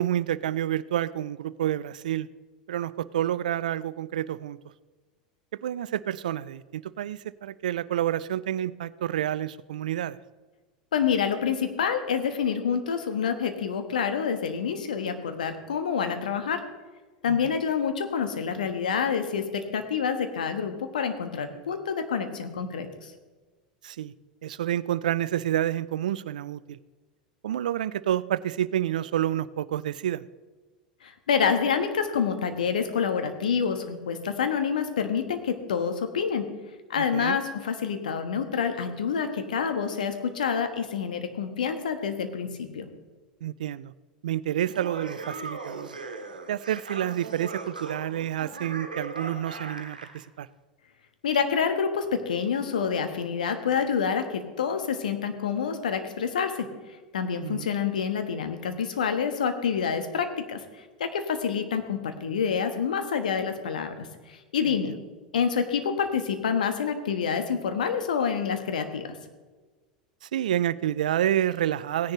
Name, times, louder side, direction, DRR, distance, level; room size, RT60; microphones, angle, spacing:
voice 1, 0.0-2.3 2.7-4.6 5.6-10.2 17.3-17.5 23.8-24.1 24.4-26.8 27.4-30.3 37.0-37.4 43.4-43.9 44.2-46.0 46.5-50.5 57.4-57.7 64.7-64.8 70.2-72.1, right 11 dB, 70° right, 18 dB, 0.4 m, -29 dB
voice 2, 10.9-16.6 17.2-23.1 31.0-36.4 36.9-42.9 51.2-56.7 57.1-60.6 61.0-64.9 65.3-69.1, left 6 dB, 75° left, 7 dB, 1.4 m, -27 dB
Laughter, 44.6-50.2, right 3 dB, 85° right, 1.4 m, -39 dB
17.0 x 10.5 x 3.2 m, 1.3 s
figure-of-eight pair, 85°, 4 cm